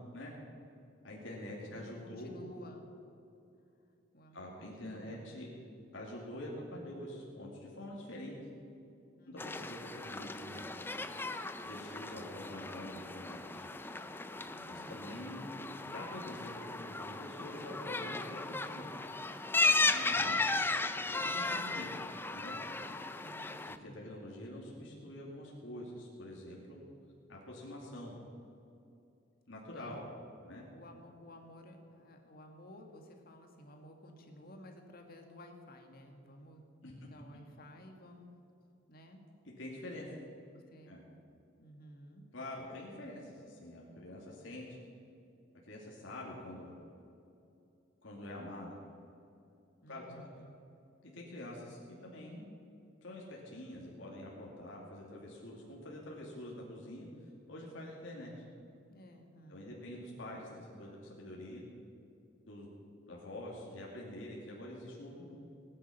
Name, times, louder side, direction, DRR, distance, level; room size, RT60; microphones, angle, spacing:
voice 1, 1.0-2.3 4.3-5.5 5.9-8.3 9.3-10.7 11.6-13.7 14.7-15.5 15.8-16.5 16.8-19.1 19.9-20.6 21.0-21.9 22.3-22.6 23.6-26.8 27.3-28.2 29.5-30.0 30.4-30.7 36.8-37.0 39.6-40.1 40.9-41.0 42.3-44.8 45.6-46.7 48.0-48.8 49.9-50.3 51.0-52.5 53.0-57.1 57.5-58.3 59.5-61.6 62.5-62.7 63.1-65.4, left 1 dB, 75° left, -3 dB, 2.5 m, -46 dB
voice 2, 1.6-2.9 4.1-5.3 9.2-9.7 14.5-15.3 23.2-24.0 29.7-30.1 30.7-36.7 36.9-38.4 38.9-39.2 40.5-41.0 41.6-42.2 49.8-50.6 58.9-59.8, left 1 dB, 50° left, 3 dB, 1.9 m, -54 dB
sound 1, 9.4-23.8, left 3 dB, 10° left, 0.5 m, -36 dB
19.5 x 10.0 x 5.8 m, 2.7 s
head